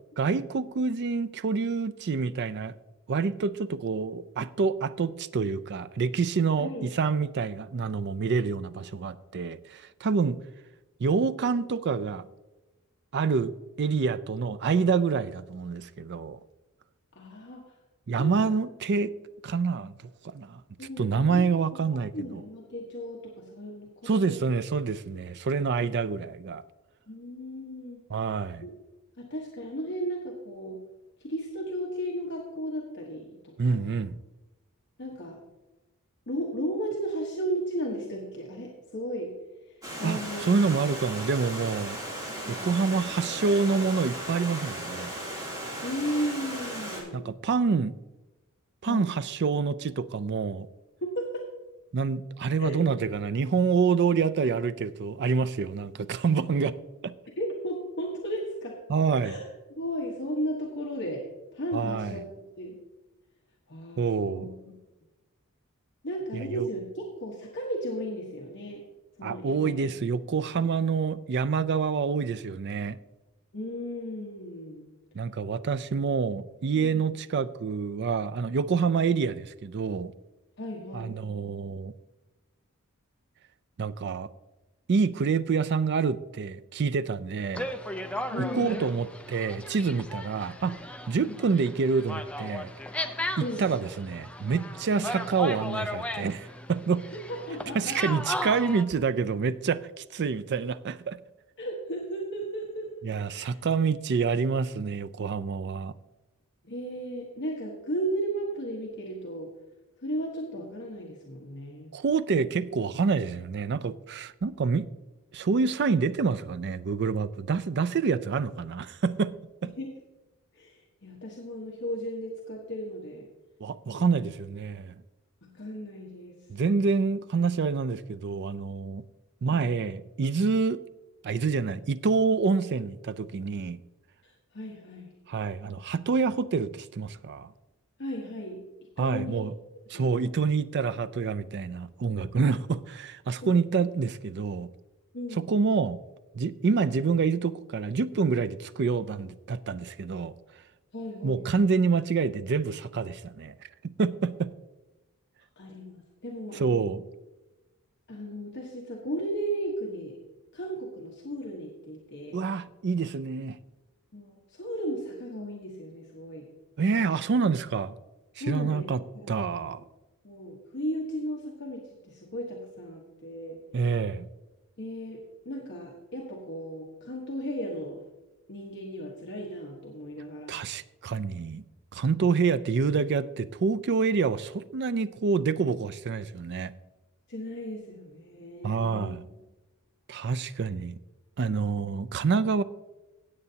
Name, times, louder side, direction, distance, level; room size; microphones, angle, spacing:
voice 1, 0.2-2.7 3.1-10.4 11.0-12.2 13.1-16.4 18.1-19.1 19.4-19.9 20.3-20.6 21.0-22.4 24.1-26.6 28.1-28.7 33.6-34.2 40.0-42.0 42.5-45.1 47.1-47.9 48.8-50.7 51.9-56.7 57.0-57.1 58.9-59.4 61.7-62.2 64.0-64.5 66.3-66.7 69.2-73.0 75.1-80.1 80.9-81.9 83.8-84.3 84.9-87.7 88.4-90.8 91.1-92.7 93.4-97.1 97.7-101.2 103.0-105.9 111.9-114.9 115.3-119.4 119.6-119.7 123.6-124.9 126.5-129.0 129.4-130.8 131.2-133.8 135.3-137.5 139.0-139.5 139.9-144.7 145.3-146.0 146.4-150.3 151.2-153.5 154.0-154.5 156.5-157.0 162.3-163.6 166.8-167.9 168.4-169.0 169.3-169.8 173.7-174.3 180.5-181.6 181.9-186.7 188.6-189.3 190.1-190.9 191.4-192.6, right 5 dB, 50° right, 0.4 m, -27 dB
voice 2, 17.1-17.7 18.2-18.6 20.8-21.6 22.1-24.5 27.1-28.0 28.6-28.8 29.2-30.8 31.2-34.0 35.0-35.4 36.3-39.3 39.7-40.5 42.3-42.7 45.8-47.3 48.8-49.1 51.1-51.4 52.6-52.8 57.4-58.8 59.2-61.2 61.5-62.3 62.6-62.8 63.7-64.5 66.0-68.8 69.2-69.9 73.5-74.9 80.6-81.1 88.3-88.9 91.2-91.4 93.4-93.6 95.0-95.1 97.3-98.1 101.6-103.5 106.6-109.5 110.0-112.0 119.8-119.9 120.5-123.3 123.9-124.3 125.4-126.4 134.2-135.1 138.0-138.6 139.0-139.5 139.9-140.2 143.4-143.5 145.1-145.4 150.9-151.5 155.6-157.0 158.1-160.2 160.5-162.4 164.1-166.5 168.4-168.9 169.1-169.8 170.2-173.6 174.8-178.0 178.5-180.6 187.3-189.4, equal, 55° left, 1.3 m, -35 dB
Stream, 39.8-47.0, right 1 dB, 15° right, 2.9 m, -36 dB
sound 1, 87.5-98.8, left 1 dB, 5° left, 0.5 m, -36 dB
16.5 x 8.0 x 2.8 m
head